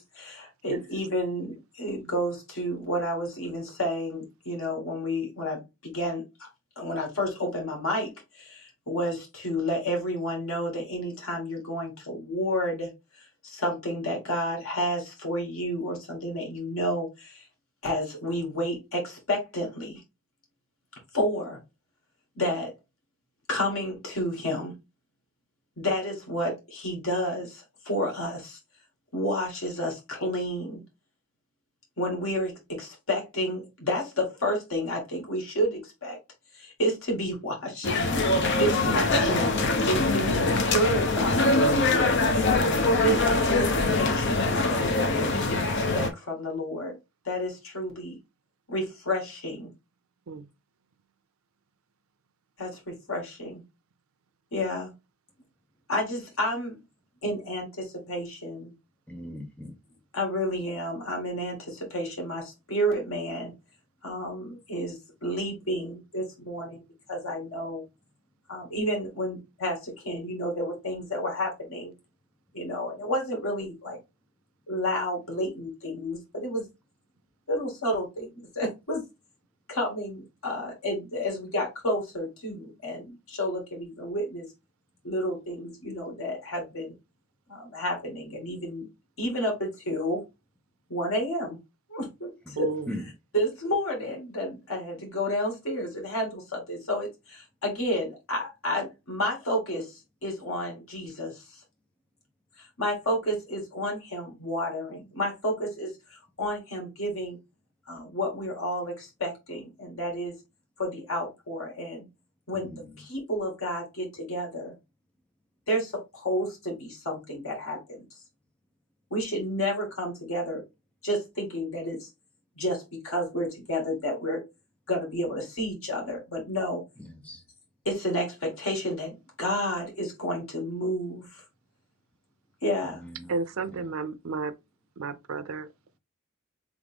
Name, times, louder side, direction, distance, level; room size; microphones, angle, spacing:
voice 1, 0.0-6.5 6.8-12.9 13.4-17.4 17.8-20.0 21.1-21.6 22.4-22.7 23.5-24.8 25.8-28.6 29.1-30.8 32.0-36.2 36.5-37.9 38.6-41.6 43.0-44.9 45.2-47.0 47.2-48.2 48.7-49.7 52.6-53.6 54.5-54.9 55.9-56.8 57.2-58.7 60.1-63.5 64.0-66.8 67.1-67.8 68.5-71.9 72.5-74.0 74.7-76.7 77.5-79.1 79.7-84.5 85.0-87.0 87.5-88.9 89.2-90.2 90.9-91.6 91.9-92.7 93.3-101.4 102.6-105.9 106.4-107.4 107.9-110.4 110.8-112.1 112.5-114.7 115.7-118.0 119.1-120.6 121.0-122.1 122.6-124.4 124.9-126.8 127.9-131.4 132.6-133.0, equal, 80° left, 2.2 m, -31 dB
sound 1, 37.8-46.1, left 2 dB, 60° left, 0.9 m, -23 dB
voice 2, 59.1-59.7 92.4-92.6 92.9-93.1 112.5-113.0 127.0-127.4 132.8-133.3 133.7-133.9, left 1 dB, 5° left, 0.9 m, -40 dB
voice 3, 92.6-92.9 133.3-134.5 135.0-135.7, right 4 dB, 90° right, 0.6 m, -32 dB
3.7 x 3.5 x 3.5 m
head